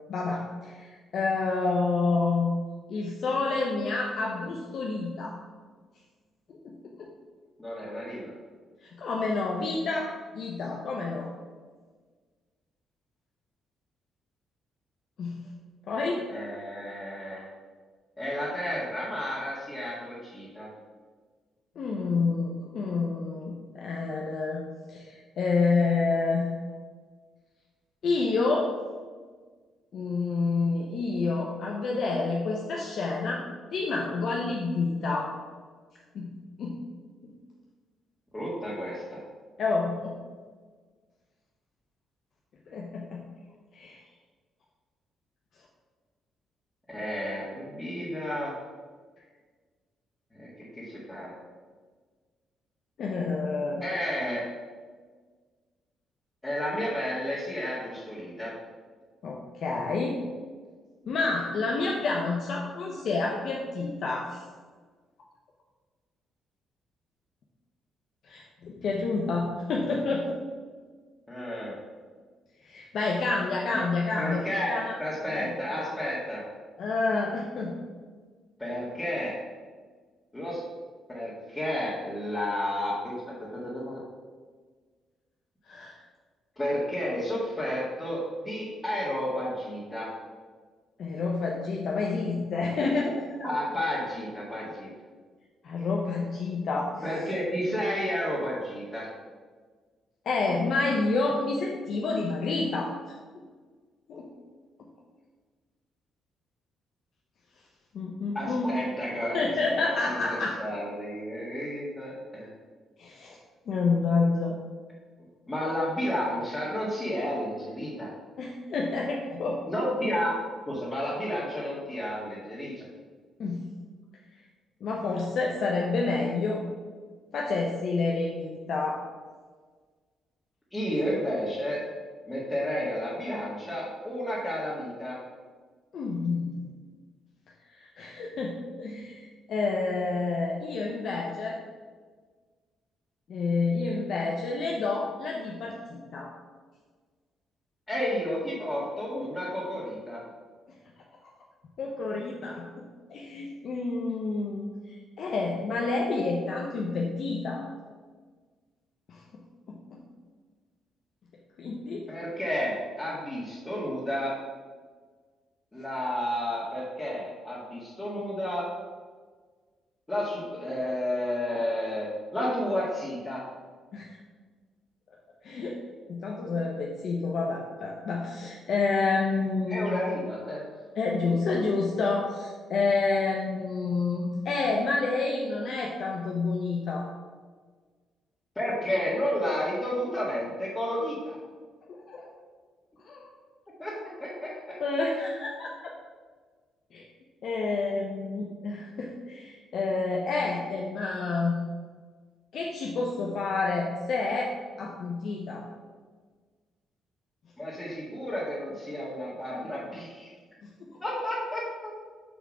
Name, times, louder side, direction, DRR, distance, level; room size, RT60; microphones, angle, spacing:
voice 1, 0.1-2.5 2.9-5.4 6.6-7.1 8.8-11.3 15.2-15.4 15.9-16.2 21.8-24.6 24.9-26.5 28.0-28.8 29.9-33.4 33.7-35.3 36.1-36.3 36.6-36.8 37.2-37.3 39.6-40.1 42.7-43.2 43.7-44.0 53.0-53.8 59.2-60.2 61.1-64.4 68.2-70.4 72.6-74.9 75.3-75.5 76.8-77.8 85.7-85.9 91.0-93.3 95.6-96.9 100.3-103.0 104.1-104.3 107.9-108.7 109.3-110.5 113.0-113.4 113.7-114.6 118.4-119.6 123.4-123.6 124.8-126.6 127.3-129.0 135.9-136.7 137.7-141.6 143.3-146.3 151.8-152.7 153.1-154.7 155.2-157.7 159.1-159.2 159.7-160.0 161.6-162.1 173.9-174.2 175.4-175.8 176.1-180.0 181.0-187.1 192.1-192.3 193.0-193.3 194.8-195.9 196.9-197.1 197.4-201.6 202.5-205.6 210.6-210.9, left 3 dB, 65° left, -1 dB, 0.9 m, -29 dB
voice 2, 7.6-8.3 16.3-17.5 18.2-20.7 38.3-39.2 46.9-48.5 50.3-50.5 50.8-51.3 53.8-54.5 56.4-58.5 71.3-71.8 73.7-73.8 74.2-76.4 78.6-79.3 80.3-80.6 81.1-84.0 86.6-90.1 93.4-94.9 97.0-99.1 108.3-112.5 115.5-118.1 119.7-120.4 120.7-122.9 130.7-131.8 132.3-135.2 147.9-150.2 162.1-164.3 165.7-168.7 170.1-173.4 179.7-180.6 188.6-191.4 193.8-194.8 207.6-210.3 211.0-211.9, equal, 15° left, -8 dB, 1.9 m, -31 dB
7.2 x 3.6 x 6.3 m, 1.5 s
cardioid pair, 90°, 0 cm